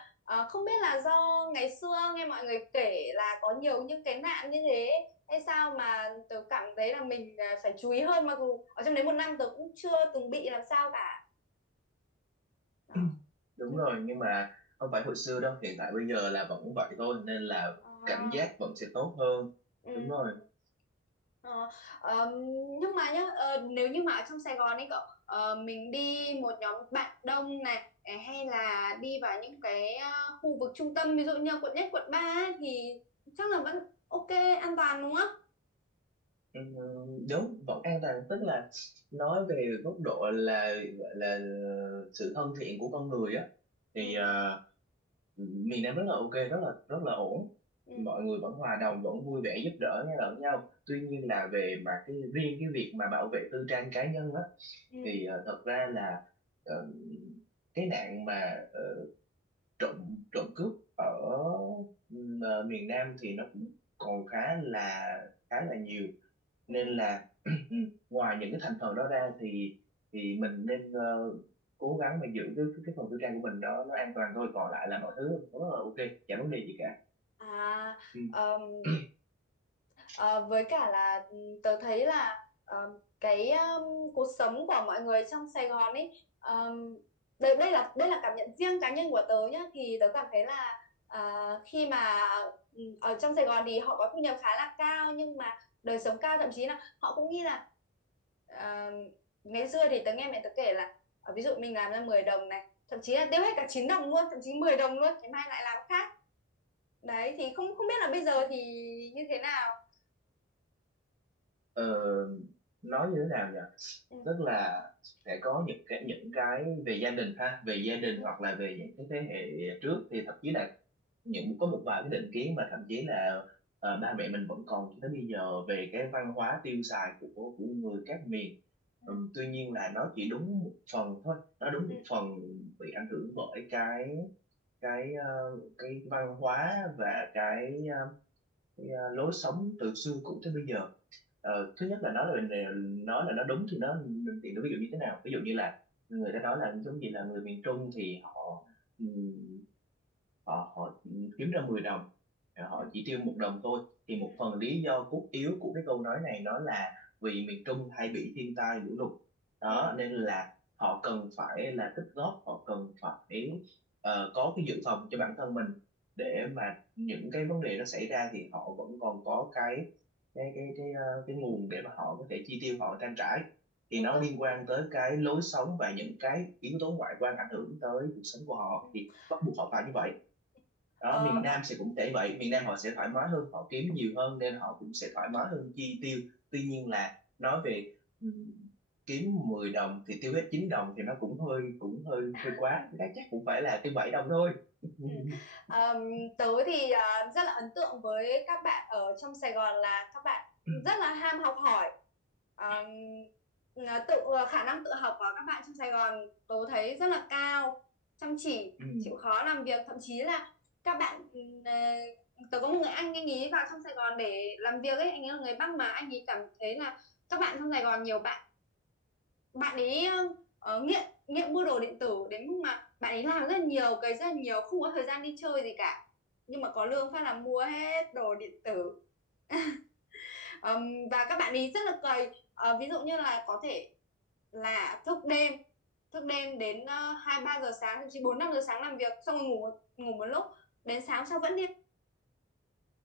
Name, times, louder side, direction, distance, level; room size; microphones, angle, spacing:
voice 1, 0.0-11.2 12.9-13.1 13.7-13.8 17.8-18.4 19.9-20.3 21.4-33.0 33.4-33.8 34.1-35.4 44.0-44.3 47.9-48.0 54.9-55.2 66.7-66.9 77.4-79.0 80.0-82.4 82.7-86.1 86.4-87.0 87.4-90.8 91.1-97.6 98.5-99.1 99.4-100.9 101.2-102.6 102.9-106.1 107.0-109.8 114.1-114.3 118.2-118.3 129.0-129.2 131.9-132.0 152.8-152.9 159.7-159.9 166.2-166.5 173.9-174.2 181.1-181.6 192.3-192.6 195.1-200.4 200.7-201.9 202.6-203.3 203.8-207.7 208.2-208.7 209.1-210.5 210.8-212.1 212.5-217.0 217.3-218.4 219.5-220.3 220.6-226.0 226.5-228.9 229.5-229.8 230.1-232.3 232.6-233.9 234.5-235.6 236.1-240.5 240.9-241.7, left 3 dB, 40° left, 0.5 m, -32 dB
voice 2, 13.6-17.8 18.1-19.5 19.9-20.4 36.5-43.4 43.9-44.6 45.4-47.5 47.9-56.2 56.7-57.4 57.7-59.1 59.8-60.7 61.0-63.7 64.0-66.1 66.7-69.7 70.1-71.4 71.8-76.9 78.1-78.3 78.8-79.0 80.1-80.2 108.4-108.5 111.8-112.5 112.8-114.0 114.2-120.7 121.2-123.4 123.8-128.5 129.1-134.3 134.8-138.1 138.8-140.9 141.4-145.7 146.1-148.6 149.0-149.6 150.5-152.0 152.6-153.8 154.1-159.1 159.6-160.5 160.8-163.6 164.0-165.7 166.2-169.9 170.3-173.4 173.9-179.0 179.3-180.2 181.0-186.2 186.5-187.9 188.2-188.7 189.1-194.6 195.0-195.4 200.7-200.9 202.7-202.8 208.8-209.1, right 1 dB, 40° right, 1.1 m, -34 dB
4.0 x 2.1 x 2.4 m
head